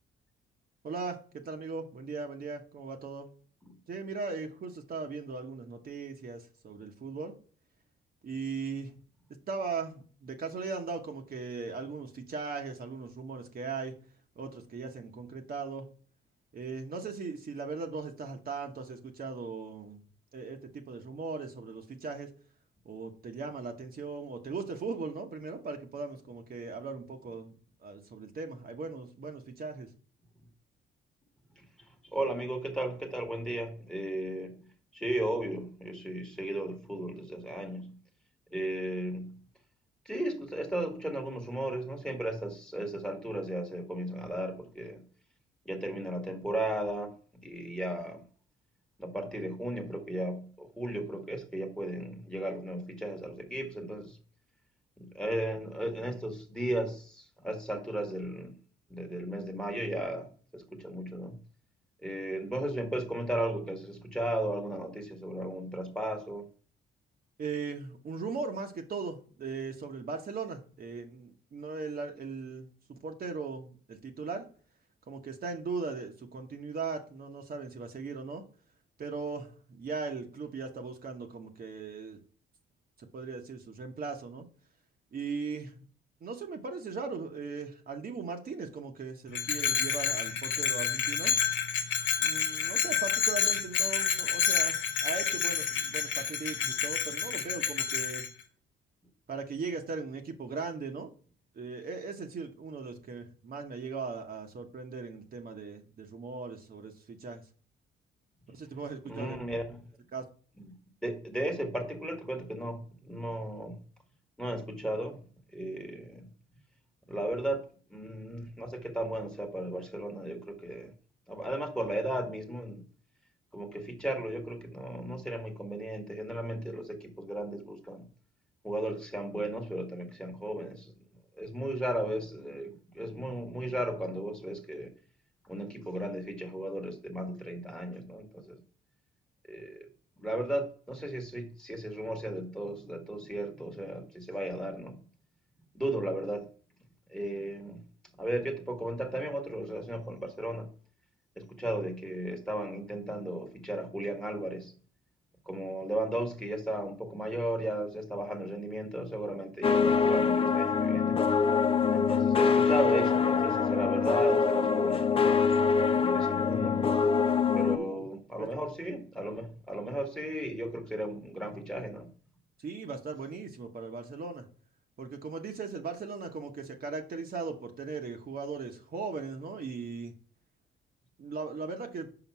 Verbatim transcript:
Hola, ¿qué tal amigo? Buen día, buen día, ¿cómo va todo? Sí, mira, eh, justo estaba viendo algunas noticias sobre el fútbol y estaba, de casualidad han dado como que algunos fichajes, algunos rumores que hay, otros que ya se han concretado. Eh, no sé si, si la verdad vos estás al tanto, has escuchado eh, este tipo de rumores sobre los fichajes o te llama la atención o te gusta el fútbol, ¿no? Primero, para que podamos como que hablar un poco ah, sobre el tema. Hay buenos, buenos fichajes. Hola amigo, ¿qué tal? ¿Qué tal? Buen día. Eh, sí, obvio, yo soy seguidor del fútbol desde hace años. Eh, sí, escu- he estado escuchando algunos rumores, ¿no? Siempre a estas, a estas alturas ya se comienzan a dar porque ya termina la temporada y ya a partir de junio creo que ya, o julio creo que es, que ya pueden llegar los nuevos fichajes a los equipos. Entonces, eh, en estos días, a estas alturas del, de- del mes de mayo ya se escucha mucho, ¿no? Eh, no sé si me puedes comentar algo que has escuchado, alguna noticia sobre algún traspaso. Eh, un rumor más que todo eh, sobre el Barcelona. Eh, no el, el- su portero, el titular, como que está en duda de su continuidad, no, no saben si va a seguir o no, pero ya el club ya está buscando como que se podría decir su reemplazo, ¿no? Y no sé, me parece raro, eh, al Dibu Martínez como que se lo quieren llevar al portero argentino. Mm, No sé, particularmente no, no, o sea, ha hecho buenos, buenos partiditos y todo, pero no lo veo como que para que llegue a estar en un equipo grande, ¿no? Eh, e- ese sí uno de los que más me ha llegado a, a sorprender en el tema de, de rumores sobre esos fichajes. No sé si vos has escuchado de Mm, mira, ese caso. de, de ese en particular te cuento que no, no, no he escuchado. Eh, la verdad, mm, no sé qué tan bueno sea para el Barcelona. Yo creo que, además por la edad mismo, como que ficharlo, yo creo que no, no sería muy conveniente. Generalmente los equipos grandes buscan jugadores que sean buenos, pero también que sean jóvenes. Es muy raro, es, eh, es muy, muy raro cuando vos ves que un equipo grande ficha jugadores de más de treinta años, ¿no? Entonces, eh, la verdad, no sé si, es- si ese rumor sea de todo, de todo cierto, o sea, si se vaya a dar, ¿no? Dudo, la verdad. Eh, a ver, yo te puedo comentar también otro relacionado con el Barcelona. He escuchado de que estaban intentando fichar a Julián Álvarez. Como Lewandowski ya está un poco mayor, ya, ya está bajando el rendimiento, seguramente ya no va a jugar el año que viene. Entonces he escuchado eso, no sé si será verdad o será solo es un humo, pero a lo mejor sí, a lo, me- a lo mejor sí, yo creo que sería un gran fichaje, ¿no? Sí, va a estar buenísimo para el Barcelona, porque como dices, el Barcelona como que se ha caracterizado por tener eh, jugadores jóvenes, ¿no? Y la, la verdad que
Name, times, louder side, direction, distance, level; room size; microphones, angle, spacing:
voice 1, 0.8-3.3 3.9-7.4 8.2-8.9 9.5-13.9 14.4-15.9 16.5-20.0 20.3-22.3 22.8-27.5 27.8-29.9 67.4-74.5 75.1-78.5 79.0-82.2 83.1-84.5 85.1-85.8 86.2-91.4 92.2-98.3 99.3-101.1 101.5-107.4 108.5-109.6 110.1-110.2 167.7-168.1 168.4-168.5 172.6-174.5 175.0-180.1 181.2-182.1, right 4 dB, 50° right, 1.0 m, -38 dB
voice 2, 32.0-34.6 34.9-38.0 38.5-39.4 40.0-45.0 45.6-47.2 47.4-48.2 49.0-54.2 55.0-58.5 58.9-61.4 62.0-66.5 109.1-109.8 110.6-110.7 111.0-113.8 114.4-115.2 115.5-116.3 117.1-120.9 121.3-122.8 123.5-128.1 128.6-130.9 131.4-134.9 135.4-138.6 139.5-139.9 140.2-145.0 145.7-146.5 147.1-147.8 148.2-150.7 151.4-154.7 155.5-161.2 161.9-165.5 166.0-166.9 167.5-172.1, right 1 dB, 5° left, 1.2 m, -35 dB
Bell, 89.3-98.3, left 7 dB, 75° left, 1.1 m, -29 dB
sound 1, 159.6-167.8, left 5 dB, 30° left, 0.4 m, -25 dB
5.9 x 5.0 x 4.6 m
cardioid pair, 90°, 20 cm